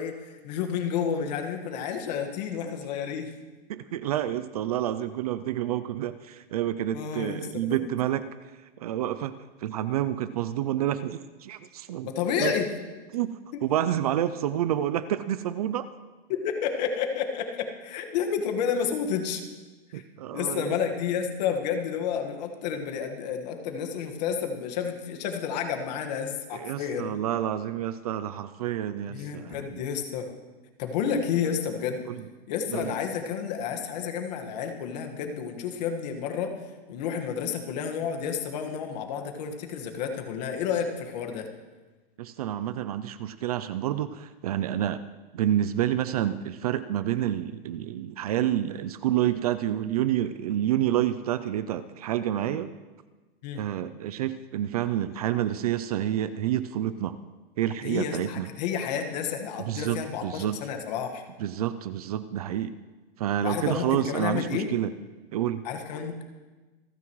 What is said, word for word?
ايه نشوف مين جوه مش عارف ايه، كنا عيال شياطين واحنا صغيرين. لا يا اسطى والله العظيم كل ما افتكر الموقف ده، لما كانت اه آه، لسه. البت ملك آه، واقفه في الحمام وكانت مصدومه ان انا ما طبيعي. وبعزم عليها بصابونه، بقول لها تاخدي صابونه. نعمة ربنا ما صوتتش. لسه اه الملك دي يا اسطى بجد اللي هو من اكتر البني آد- من اكتر الناس اللي شفتها لسه شافت شافت العجب معانا لسه يا اسطى حرفيا. والله العظيم يا اسطى ده حرفيا يعني يا بجد يا يعني. اسطى. طب بقول لك ايه يا اسطى بجد. قول يا اسطى انا قول. عايز اكمل، عايز عايز اجمع العيال كلها بجد ونشوف يا ابني مره، ونروح المدرسه كلها نقعد يا اسطى بقى ونقعد مع بعض كده ونفتكر ذكرياتنا كلها. ايه رايك في الحوار ده؟ يا اسطى انا عامه ما عنديش مشكله، عشان برضو يعني انا بالنسبه لي مثلا الفرق ما بين ال- ال- الحياه ال- السكول لايف بتاعتي واليوني اليوني لايف بتاعتي اللي هي بتاعت الحياه الجامعيه. مم. آه شايف ان فعلا الحياه المدرسيه لسه هي هي طفولتنا، هي الحقيقه هي يا اسطى بتاعتنا. كانت هي حياه ناس احنا قضينا فيها بالظبط اربعتاشر سنه بالظبط يا صلاح. بالظبط بالظبط ده حقيقي. فلو وعارف كده كمان ممكن خلاص كمان انا ما نعمل عنديش ايه؟ مشكله. قول. عارف كمان ممكن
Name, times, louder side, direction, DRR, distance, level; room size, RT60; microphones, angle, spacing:
voice 1, 0.0-3.3 6.9-7.9 12.0-12.7 13.5-13.6 16.3-19.4 19.9-20.0 20.3-27.2 29.0-30.3 30.8-32.0 32.5-36.6 36.9-41.5 53.4-53.6 57.8-61.2 63.4-64.7 65.6-66.2, left 7 dB, 45° left, 4 dB, 1.6 m, -30 dB
voice 2, 3.7-8.3 8.8-9.3 9.6-12.1 12.4-12.5 13.1-13.4 13.6-15.9 19.9-20.7 26.5-29.8 32.1-32.2 32.7-32.9 42.2-45.0 45.3-52.7 53.5-57.2 57.6-58.5 59.6-60.6 61.4-62.8 63.2-64.9 65.3-65.6, right 11 dB, 40° right, 14 dB, 0.4 m, -28 dB
27.5 x 9.5 x 3.1 m, 1.2 s
supercardioid pair, 165°, 30 cm